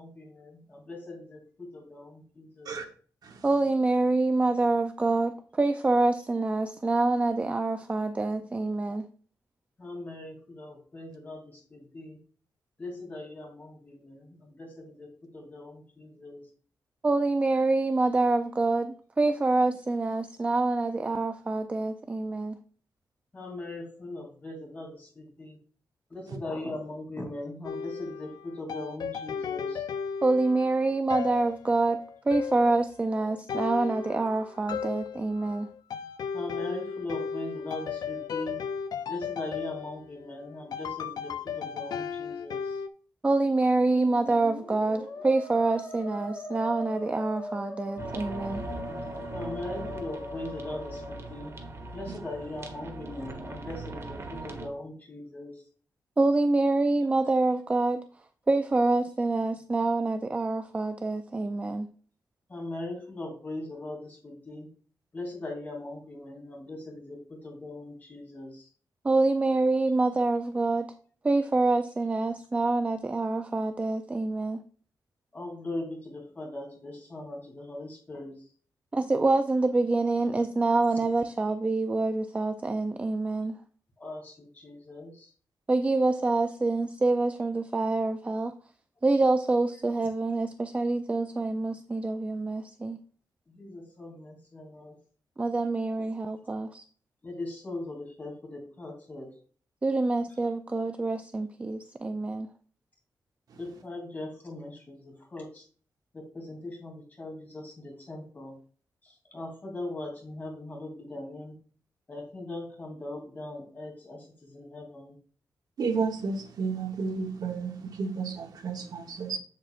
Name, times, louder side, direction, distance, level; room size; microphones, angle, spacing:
voice 1, 0.0-2.7 9.8-12.2 12.8-16.4 23.3-25.6 26.1-29.9 36.3-38.6 39.1-42.8 49.3-51.5 51.9-55.5 62.5-64.7 65.1-68.7 75.3-78.4 80.9-81.0 84.0-85.3 93.5-95.0 97.2-99.3 103.5-105.6 106.1-108.6 109.0-111.5 112.1-115.1, left 2 dB, 25° left, 3.0 m, -40 dB
voice 2, 3.4-9.1 17.0-22.6 30.2-32.0 32.3-35.7 43.2-48.6 56.2-58.0 58.5-61.9 69.0-70.9 71.2-74.6 78.9-83.6 85.7-88.5 89.0-93.0 95.4-96.8 99.8-102.5, right 2 dB, 20° right, 0.4 m, -26 dB
sound 1, 27.6-42.9, left 6 dB, 80° left, 0.5 m, -36 dB
Musical instrument, 43.3-52.1, left 1 dB, 60° left, 2.6 m, -41 dB
sound 2, 48.0-54.7, right 2 dB, 45° right, 1.3 m, -40 dB
voice 3, 115.8-119.4, right 5 dB, 70° right, 1.1 m, -32 dB
7.6 x 7.3 x 2.5 m
wide cardioid pair, 135°, 7 cm